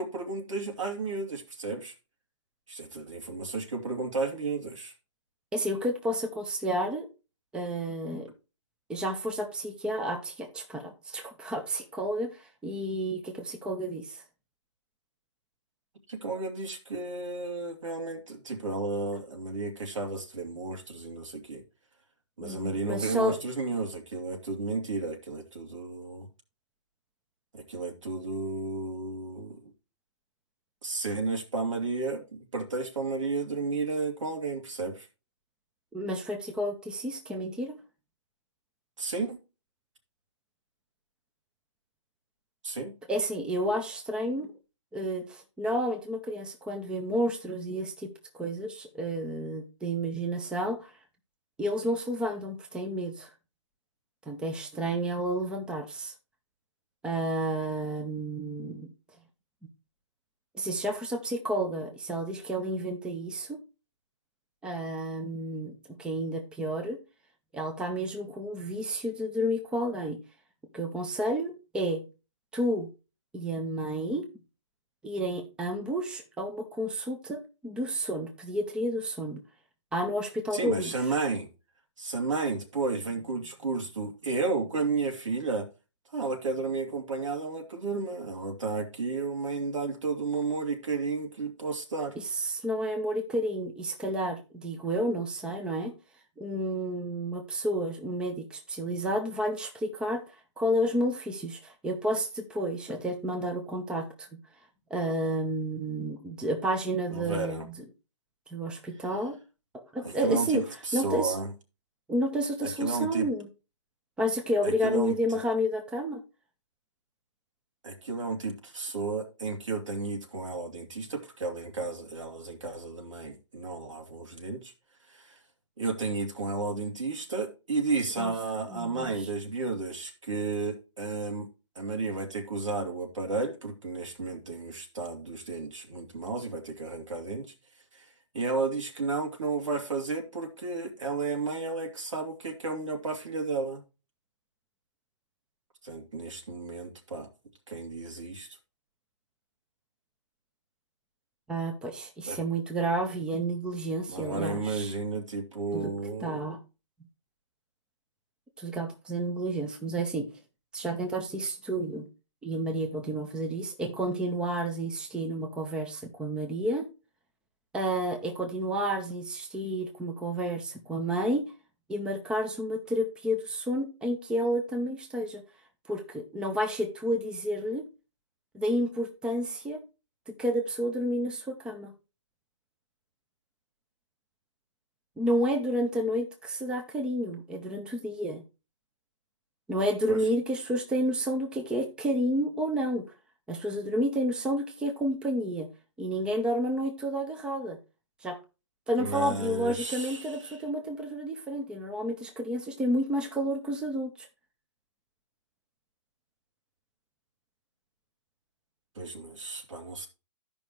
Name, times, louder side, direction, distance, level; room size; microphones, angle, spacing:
voice 1, 0.0-1.9 2.7-4.9 16.1-21.6 22.4-26.3 27.5-29.7 30.8-35.1 39.0-39.4 42.6-42.9 80.5-81.5 82.0-85.6 86.1-92.1 107.1-107.7 110.0-111.5 112.6-113.3 114.6-115.4 117.8-124.7 125.1-125.4 125.8-131.5 131.8-137.5 137.9-138.0 138.3-143.8 145.8-147.3 147.7-148.6 152.3-152.4 154.1-156.4 190.1-190.2 199.0-200.6 209.0-210.1, right 3 dB, 85° right, 2.7 m, -32 dB
voice 2, 5.5-7.1 7.5-8.3 8.9-14.2 22.4-23.4 35.9-37.8 43.1-44.5 44.9-50.9 51.6-53.3 54.3-56.1 57.0-58.9 60.5-63.6 64.6-67.0 67.5-70.2 70.7-72.1 72.5-72.9 73.3-74.3 75.0-79.4 79.9-80.9 92.2-95.9 96.4-100.2 100.6-104.4 104.9-107.9 108.5-109.4 109.9-110.6 110.9-111.4 112.1-113.5 114.2-116.2 128.2-128.3 128.7-129.3 151.5-154.9 155.7-155.9 156.2-156.6 158.6-160.3 160.7-162.1 162.4-166.9 167.7-171.5 171.9-175.4 175.9-177.8 178.5-179.8 180.3-181.9 185.2-188.4 189.7-193.0 193.5-195.7 196.0-197.8 198.2-198.4 198.9-204.3, right 1 dB, 5° right, 0.9 m, -31 dB
14.0 x 5.3 x 3.0 m
hypercardioid pair, 150°, 16 cm